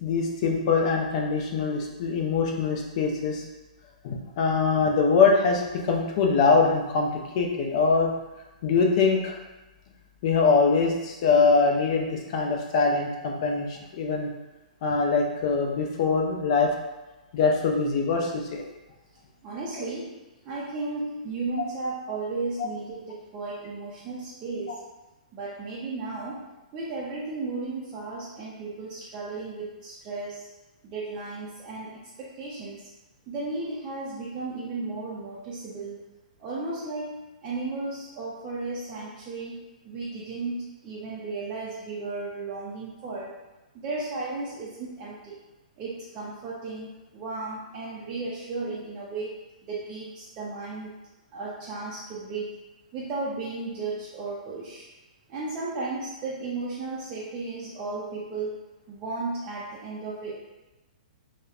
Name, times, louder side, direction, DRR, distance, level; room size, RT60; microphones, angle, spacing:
voice 1, 0.0-3.4 4.0-8.1 8.6-9.4 10.2-14.3 14.8-16.7 17.3-18.6 22.6-22.7, left 4 dB, 45° left, 0 dB, 0.4 m, -23 dB
voice 2, 19.4-20.2 20.4-24.8 25.3-26.4 26.7-30.4 30.8-32.9 33.3-36.0 36.4-39.6 39.9-43.3 43.7-45.4 45.8-46.9 47.1-49.3 49.7-50.9 51.3-52.5 52.9-54.8 55.3-58.6 58.9-60.4, right 3 dB, 25° right, -7 dB, 0.4 m, -34 dB
2.7 x 2.0 x 2.3 m, 1.1 s
hypercardioid pair, 140°, 5 cm